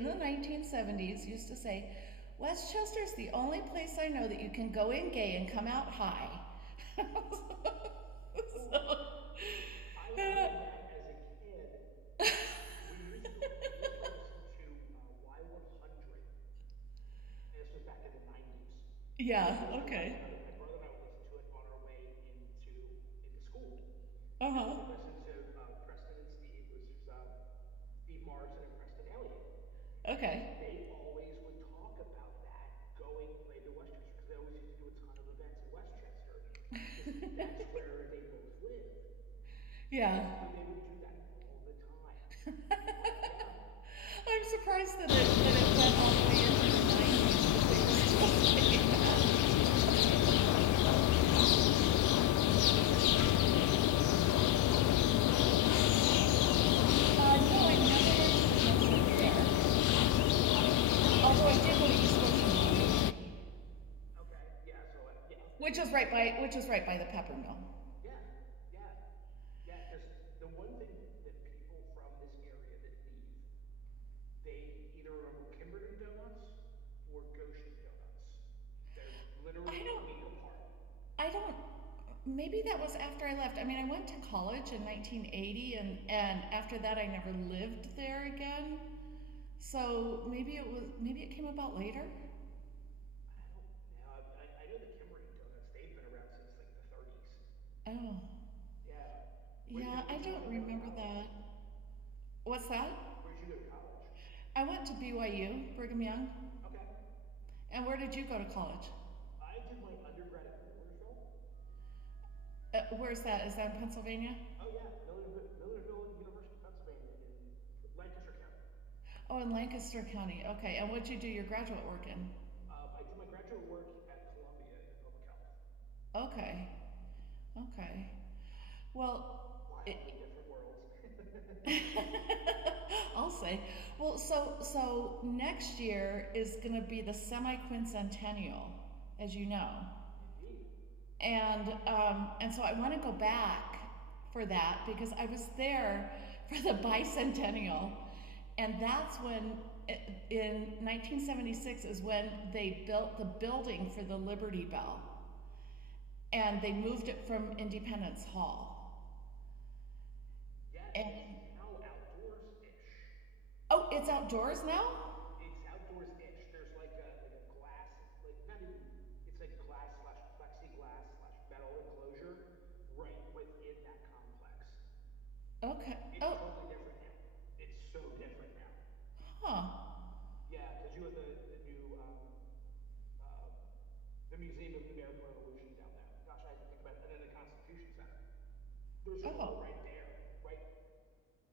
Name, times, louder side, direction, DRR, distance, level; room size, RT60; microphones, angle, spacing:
voice 1, 0.0-8.0 8.3-9.0 9.3-10.5 12.2-12.9 13.4-14.2 19.2-20.1 24.4-24.8 30.0-30.4 36.7-37.5 39.5-40.4 42.5-43.2 43.9-49.4 50.3-50.4 52.7-52.9 56.9-59.7 60.2-60.4 61.2-63.3 65.6-67.7 79.7-80.0 81.2-81.6 82.3-88.8 89.6-92.1 97.9-98.3 99.7-101.3 102.5-103.0 104.6-106.4 107.7-108.9 112.7-114.5 119.1-122.3 126.1-126.7 127.6-128.1 128.5-129.3 129.9-130.0 131.7-138.8 139.2-139.9 141.2-143.9 144.3-155.1 156.3-158.8 160.9-161.1 163.7-165.1 175.6-176.4 179.2-179.8 189.3-189.5, right 4 dB, 30° right, 8 dB, 1.9 m, -38 dB
voice 2, 9.9-11.8 12.8-16.2 17.5-18.8 19.3-23.0 23.2-23.8 24.5-27.4 28.1-29.4 30.1-36.4 37.0-37.1 37.3-38.9 40.4-42.3 43.0-43.5 49.7-52.2 52.9-53.7 54.0-56.1 60.3-60.8 64.1-66.0 68.0-68.3 68.7-69.0 69.6-73.3 74.4-76.6 77.1-78.4 78.9-80.6 93.3-97.4 98.8-99.2 99.7-101.3 103.2-104.1 106.6-106.9 109.4-111.2 114.6-117.5 117.8-118.6 122.7-125.4 128.5-128.8 129.7-132.0 140.2-140.6 160.7-163.1 165.4-168.9 169.3-172.4 172.9-174.8 176.1-177.2 177.6-178.7 180.5-182.3 183.2-183.7 184.3-188.1 189.0-190.6, right 5 dB, 90° right, 3 dB, 5.2 m, -53 dB
sound 1, 45.1-63.1, left 13 dB, 80° left, 0.7 m, -28 dB
24.0 x 16.5 x 6.8 m, 2.2 s
cardioid pair, 90°, 30 cm